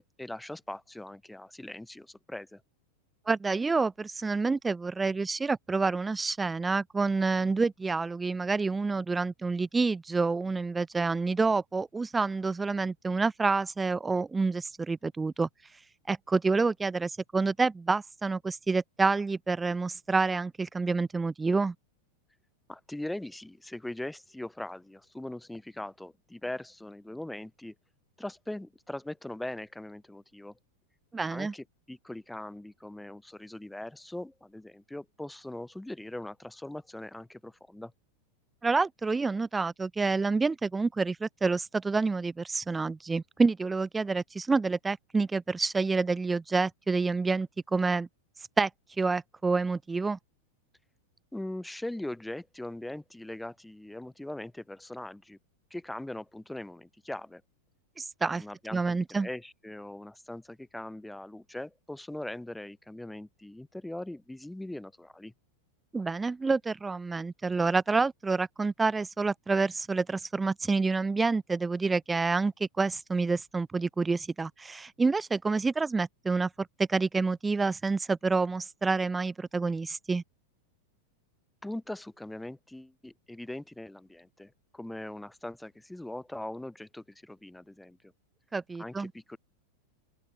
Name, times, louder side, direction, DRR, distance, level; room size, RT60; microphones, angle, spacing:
voice 1, 0.0-2.6 22.7-27.7 28.2-30.5 31.3-37.9 51.3-55.4 55.7-57.4 58.4-58.8 59.1-65.3 81.6-88.1 88.8-89.4, left 1 dB, 5° left, 5.7 m, -41 dB
voice 2, 3.3-15.5 16.1-21.7 31.1-31.5 38.6-48.1 48.6-48.7 49.0-50.2 58.0-58.4 58.7-59.3 65.9-80.2 88.5-89.1, right 4 dB, 10° right, 0.3 m, -28 dB
open air
figure-of-eight pair, 90°, 0 cm